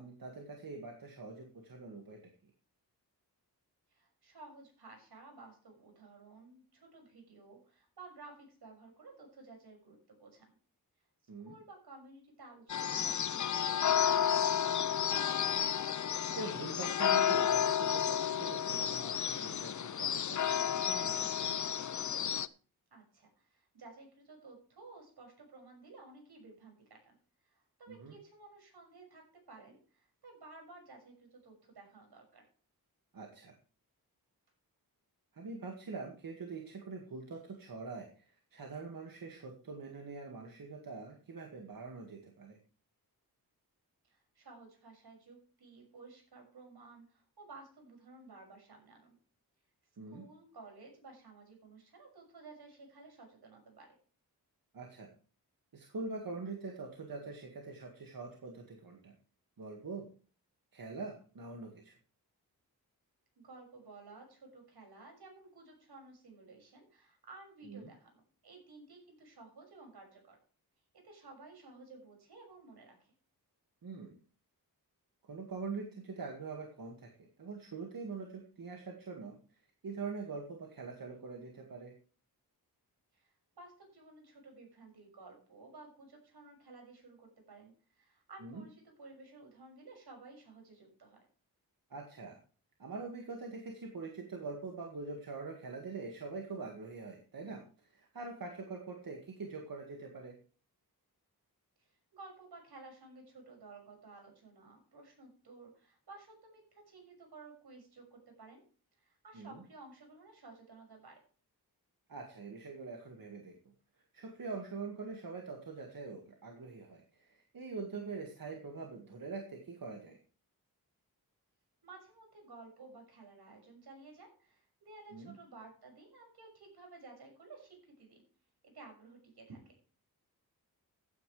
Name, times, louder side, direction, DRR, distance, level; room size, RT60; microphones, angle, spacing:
voice 1, 0.0-2.3 11.3-11.5 15.1-15.8 16.1-20.5 20.7-21.6 27.9-28.1 33.1-33.5 35.3-42.6 50.0-50.2 54.7-55.1 55.7-59.1 59.6-60.1 60.7-61.9 67.6-67.9 73.8-74.2 75.3-79.6 79.8-81.9 88.4-88.6 91.9-92.4 92.8-100.4 109.3-109.6 112.1-113.6 114.1-120.2 125.1-125.3, right 4 dB, 60° right, 2 dB, 2.1 m, -44 dB
voice 2, 3.9-10.4 11.4-14.4 22.9-27.1 27.4-32.5 44.0-49.2 50.1-53.9 63.4-68.1 68.4-70.4 70.9-73.1 83.1-91.2 101.8-108.6 109.0-111.2 121.8-128.2 128.6-129.8, right 3 dB, 85° right, 2 dB, 6.4 m, -55 dB
sound 1, 12.7-22.5, left 9 dB, 50° left, 0.6 m, -31 dB
15.5 x 9.8 x 3.3 m, 0.40 s
wide cardioid pair, 130°, 38 cm